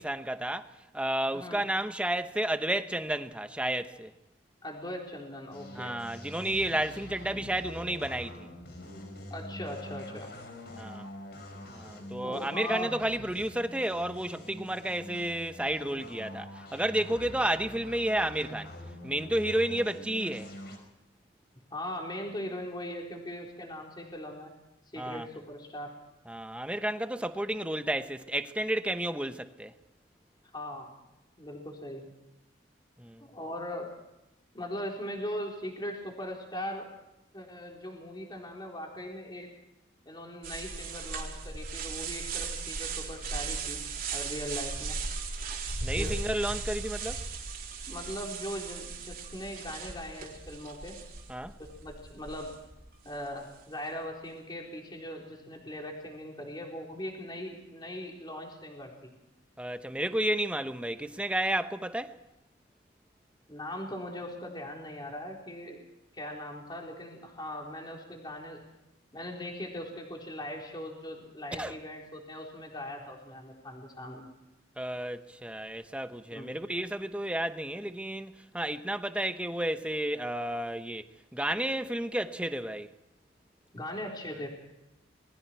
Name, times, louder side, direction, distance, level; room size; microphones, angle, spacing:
voice 1, 0.0-4.1 5.7-8.5 10.7-11.1 11.7-18.7 19.0-20.5 25.0-25.3 26.3-29.7 33.0-33.2 45.8-47.2 51.3-51.5 59.6-62.1 71.5-71.7 74.8-81.1 81.3-82.9, right 1 dB, 5° right, 0.9 m, -31 dB
voice 2, 1.3-1.7 4.6-5.9 9.3-10.3 12.2-12.9 21.7-24.5 24.9-25.9 30.5-30.9 31.4-32.1 33.2-33.9 34.5-36.9 37.3-39.5 40.0-43.8 44.1-45.0 46.0-46.2 47.9-51.0 51.6-52.5 53.0-59.1 63.5-65.9 66.1-68.6 69.1-74.3 76.3-76.5 83.7-84.5, left 1 dB, 25° left, 4.1 m, -40 dB
sound 1, 5.5-20.8, left 1 dB, 60° left, 5.5 m, -45 dB
sound 2, 40.4-53.0, right 4 dB, 50° right, 3.7 m, -37 dB
27.5 x 21.5 x 4.6 m
head